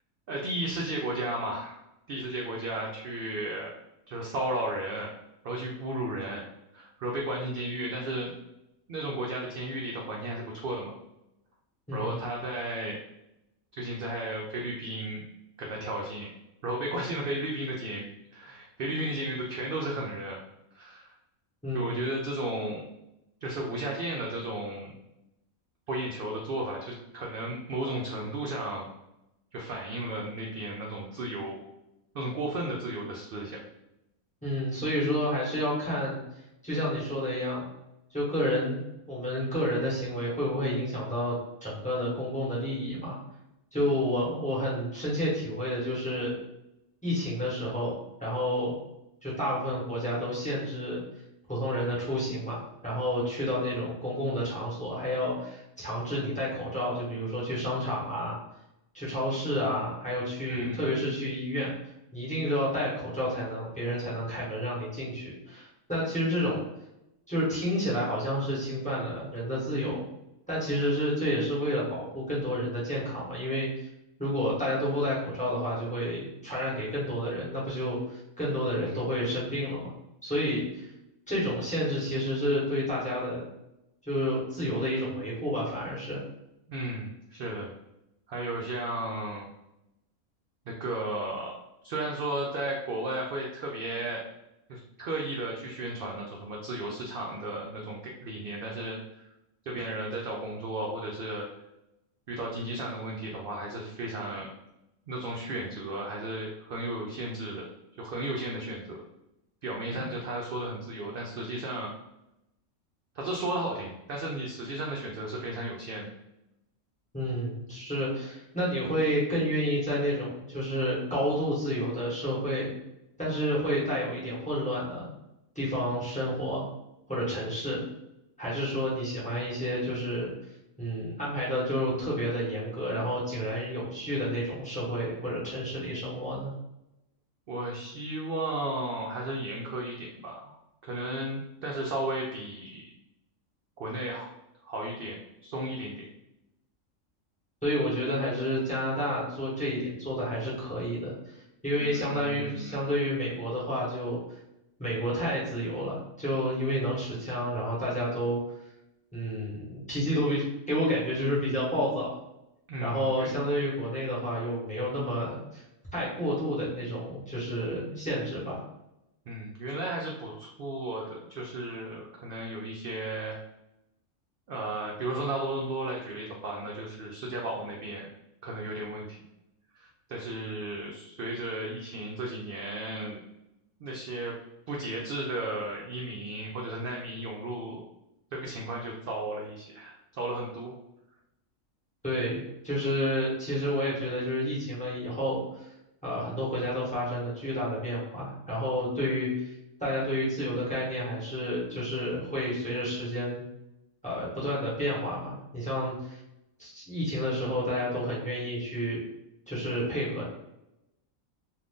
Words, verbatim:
呃，第一世界国家嘛，第一世界国家去就是骚扰人，然后去侮辱人，然后被关进监狱，但是那种国家的监狱里的环境还是不错的嘛。然后嗯他在最近在菲律宾跟他挑衅，然后被关进了菲律宾的监狱，菲律宾的监狱都全都是狠人，就我觉嗯得这种就是无下限的这种博眼球的做法，就可能某种程度上就反映了那边那种自由，那种过分的自由的思想。嗯，所以说还是要看，就像你说的一样，就个人我们个人的行为会不会影响到整个的公共的利益吧。就我我很深切体会的就是疫情的时候，然后就大部分国家都限制普通人的出行嘛，然后去到那种公共的场所还要强制你戴口罩，就比如说去商场啊，去超市啊，还有去特别嗯是去医院。你一定都要戴口罩才能，别人才能开门让你进去。那其实这种就是听起来好像是侵犯了人的自由，但其实是这也是为了保护更多人的健康嘛。因为如果大家都不戴口罩的话，就会传染给更多的人，那不就更多的人都会生病了嘛。所以这种限制其实是对大家的就自由的一种维护吧，反而是。嗯，是的，还有像那个，虽然说在国外会特别就是特意的去宣传那种什么自由市场的那种给理念，但是这边人在找工作或者是遇到经济上的问题的话，还是非常那种选择还是很有限制的，就很有限的选择。表面上就他说的很自由，但实际上他是说的好听，但是你实际上的选择是非常有限的。嗯，是。那你会更愿意在那种就是高度自由的社会，但是会带有一点混乱的地方生活，或者城市，还是说你喜欢一些就是嗯安排的就特别的严格，然后井然有序的那种社会或者城市里生活呢？我希望还是严苛一点吧，可能，但是稍微比国内好好一点，松一点点。所以我觉得还是加拿大做这一点做的还是可以的，因为相当于相嗯对于美国的话，就美国太自由了，就因为能持枪，然后大家都嗯脾气都比给我感觉就是比较暴躁，然嗯，后对，相对于国内的话又没有那么太过度的那种就是限制吧。嗯，原来还是不错的，就是可能有一些，呃，比如说拿多伦多来举例的话，那就是世界堡那边可能有点问题。但是随着疫情这几年，那些不节制的移民或者是难民涌入，这个情况就糟了一些，糟了很多。对，就是其实我也觉得，就是疫情了以后，呃，很多国家都发生了巨大的变化，然后对于大家对于自由的概念，还是就是会随着时间，呃，不断的变化嘛。你像疫情的时候，大家都很愿意去就是配合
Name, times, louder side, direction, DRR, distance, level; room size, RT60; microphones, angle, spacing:
voice 1, 0.3-1.8 2.1-3.7 4.1-5.1 5.4-6.4 6.7-8.3 8.9-10.9 11.9-13.0 13.8-15.2 15.6-16.3 16.6-20.4 20.7-21.1 21.7-22.8 23.4-24.9 25.9-28.9 29.5-31.6 32.1-33.6 60.5-60.8 78.9-79.0 86.7-87.7 88.3-89.5 90.7-91.6 91.8-94.2 94.7-99.2 99.7-101.5 102.3-104.5 105.1-107.6 108.0-109.0 109.6-111.9 113.1-116.1 137.5-140.5 140.8-142.8 143.8-144.3 144.6-145.2 145.4-146.0 151.8-152.8 162.7-163.3 169.3-173.4 174.5-178.1 178.4-179.2 179.7-183.2 183.8-184.4 184.7-187.8 188.3-190.7, right 1 dB, 70° right, -1 dB, 0.5 m, -34 dB
voice 2, 21.6-22.0 34.4-36.2 36.6-37.6 38.1-38.8 39.1-41.3 41.6-43.1 43.7-46.3 47.0-48.8 49.2-51.0 51.5-58.4 58.9-61.7 62.1-66.6 67.3-70.0 70.5-73.9 74.2-79.9 80.2-80.9 81.3-83.4 84.1-86.2 109.9-110.1 117.1-122.7 123.2-125.1 125.5-126.6 127.1-127.8 128.4-130.3 130.8-136.5 147.6-151.3 151.6-154.4 154.8-158.4 159.1-162.2 162.8-165.6 165.9-168.6 192.0-195.7 196.0-199.5 199.8-203.4 204.0-206.2 206.6-209.0 209.5-210.2, equal, 5° left, -6 dB, 0.9 m, -30 dB
2.5 x 2.4 x 3.5 m, 0.86 s
omnidirectional pair, 1.4 m